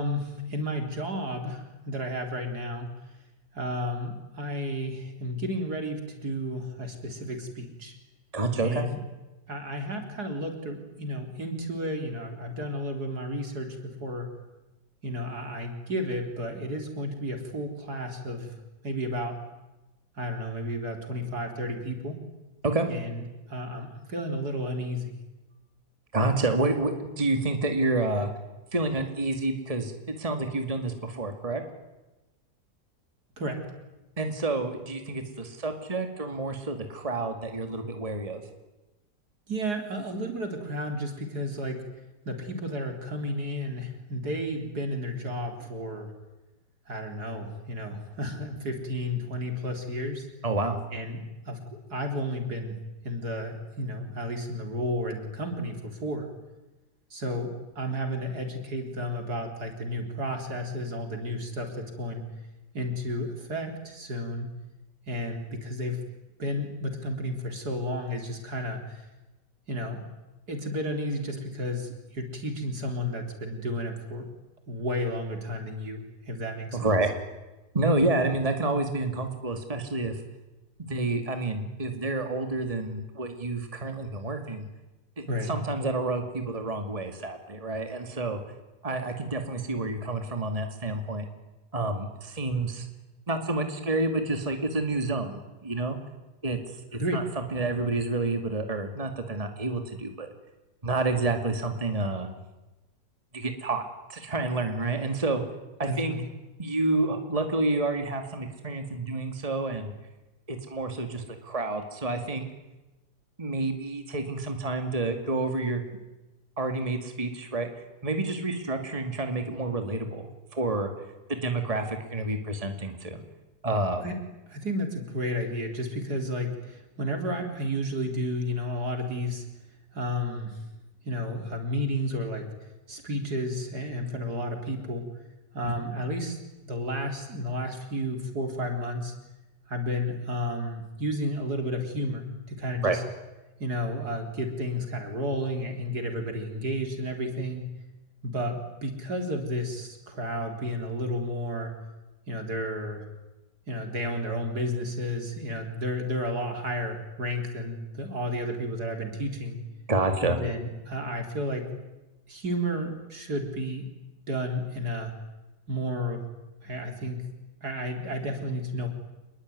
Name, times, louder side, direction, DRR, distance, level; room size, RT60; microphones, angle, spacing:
voice 1, 0.0-2.9 3.5-7.9 8.6-9.0 9.5-14.3 15.0-18.5 18.8-19.4 20.2-22.2 22.9-23.2 23.5-25.1 33.4-33.6 39.5-41.8 42.3-46.1 46.9-50.3 50.9-51.2 51.5-52.8 53.0-56.3 57.1-62.2 62.7-64.5 65.1-66.0 66.4-69.0 69.7-70.0 70.5-74.3 74.7-76.9 85.3-85.5 96.9-97.2 105.8-106.3 124.0-124.2 124.5-129.5 129.9-130.6 131.0-132.5 132.9-135.1 135.5-136.4 136.6-139.1 139.7-143.0 143.6-147.6 148.2-151.7 152.3-153.0 153.7-159.6 160.2-161.6 162.3-163.9 164.3-165.1 165.7-166.2 166.6-167.2 167.6-168.9, equal, 65° right, 5 dB, 4.4 m, -32 dB
voice 2, 8.3-8.9 22.6-22.9 26.1-28.3 28.7-31.6 34.2-38.4 50.4-50.8 76.7-77.1 77.7-80.2 80.8-84.7 85.2-88.4 88.8-91.3 91.7-92.9 93.3-96.0 96.4-96.6 96.9-100.3 100.8-102.3 103.3-105.4 105.8-106.1 106.6-109.9 110.5-112.4 113.4-115.8 116.6-117.7 118.0-120.2 120.5-120.9 121.3-123.2 123.6-124.0 135.6-135.8 142.8-143.0 159.9-160.4, right 2 dB, 20° right, 5 dB, 2.5 m, -29 dB
27.0 x 21.5 x 9.6 m, 1.0 s
omnidirectional pair, 1.8 m